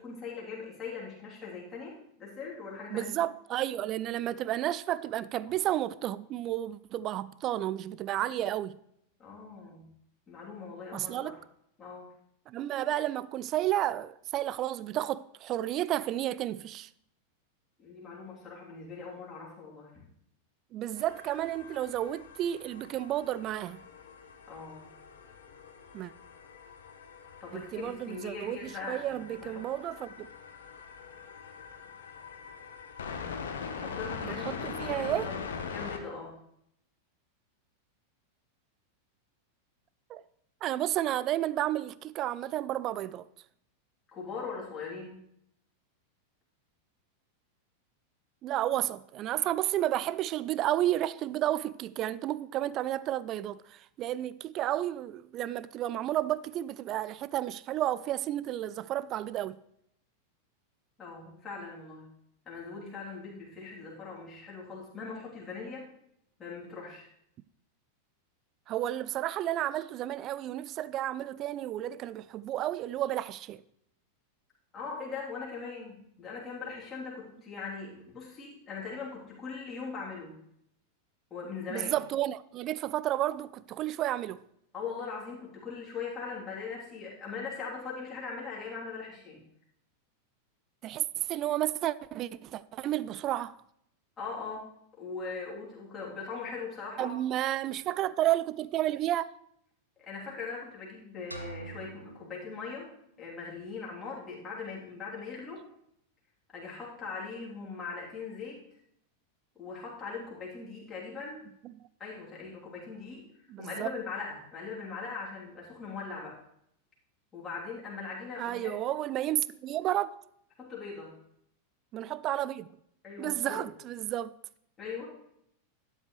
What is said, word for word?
تكون سايله جاب سايله مش ناشفه زي الثانيه، ده سر ولا حاجه ثانيه؟ بالظبط ايوه، لان لما تبقى ناشفه بتبقى مكبسه وبتبقى هبطانه، مش بتبقى عاليه قوي. اه معلومه والله اول مره واصله اعرف. لك. اه. اما بقى لما تكون سايله سايله خلاص بتاخد حريتها في ان هي تنفش. دي معلومه بصراحه بالنسبه لي اول مره اعرفها والله. بالذات كمان انت لو زودتي البيكنج باودر معاها. اه. ما طب انت احكي لي برضو الكميه بتزودي كده شويه بقى. البيكنج باودر احط لهم كام فبتحطي فيها ايه. كام بيضه؟ اه. انا بص انا دايما بعمل الكيكه عامه باربع بيضات. كبار ولا صغيرين؟ لا وسط، انا اصلا بصي ما بحبش البيض قوي، ريحه البيض قوي في الكيكه، يعني انت ممكن كمان تعمليها بثلاث بيضات، لان الكيكه قوي لما بتبقى معموله بيض كتير بتبقى ريحتها مش حلوه او فيها سنه الزفاره بتاع البيض قوي. اه فعلا والله. اما زودي فعلا بيض بيبقى فيه ريحه زفاره ومش حلو خالص، مهما تحطي فانيليا ما بتروحش. هو اللي بصراحه اللي انا عملته زمان قوي ونفسي ارجع اعمله تاني وولادي كانوا بيحبوه قوي، اللي هو بلح الشام. اه ايه ده، وانا كمان ده انا كمان بلح الشام ده كنت يعني بصي انا تقريبا كنت كل يوم بعمله، هو من زمان. بالظبط، وانا انا جيت في فتره برضو كنت كل شويه اعمله. اه والله العظيم كنت كل شويه فعلا بلاقي نفسي اما الاقي نفسي قاعده فاضيه مش حاجه اعملها جايه اعمل بلح الشام. تحس ان هو مثلا بيتعمل بسرعه. اه اه وبطعمه حلو بصراحه. اما مش فاكره الطريقه اللي كنت بتعمل بيها. انا فاكره ان انا كنت بجيب آه، شويه كوبايتين ميه آه، مغليين على النار، ب- بعد ما بعد ما يغلوا اجي احط عليهم معلقتين زيت، واحط عليهم كوبايتين دقيق تقريبا. ايوه تقريبا كوبايتين دقيق، ومقلبه بالظبط. بالمعلقه مقلبه بالمعلقه عشان يبقى سخن مولع بقى. وبعدين اما العجينه ايوه، قدام اول ما يمسك ويبرد احط بيضه. بنحط على بيض. ايوه بالظبط. بالظبط بالظبط. ايوه.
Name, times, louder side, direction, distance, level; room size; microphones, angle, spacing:
voice 1, 0.0-3.1 9.2-9.9 10.3-11.3 11.8-12.1 17.8-20.1 24.5-24.9 27.4-29.6 33.6-34.5 34.9-35.4 35.7-36.4 44.1-45.2 61.0-62.1 62.4-65.9 66.4-67.1 74.7-80.4 81.3-81.9 84.7-89.4 94.2-94.7 95.0-97.1 100.0-102.9 103.2-105.7 106.5-108.6 109.5-111.4 112.0-113.2 113.6-116.4 117.3-118.7 120.6-121.1 123.0-123.6 124.8-125.1, left 4 dB, 20° left, 3.3 m, -40 dB
voice 2, 2.9-8.8 10.9-11.4 12.5-16.9 20.7-23.8 25.9-26.1 27.5-30.3 34.2-35.3 40.1-40.2 40.6-43.3 48.4-59.6 68.7-73.6 81.7-84.4 90.8-93.6 97.0-99.3 111.6-111.8 113.5-113.9 118.4-120.2 121.9-122.7 123.2-124.4, right 13 dB, 35° right, 0.4 m, -32 dB
sound 1, 21.0-36.0, left 6 dB, 65° left, 1.1 m, -43 dB
sound 2, 101.3-103.2, right 3 dB, 90° left, 1.0 m, -46 dB
12.5 x 9.7 x 3.2 m
figure-of-eight pair, 90°, 0 cm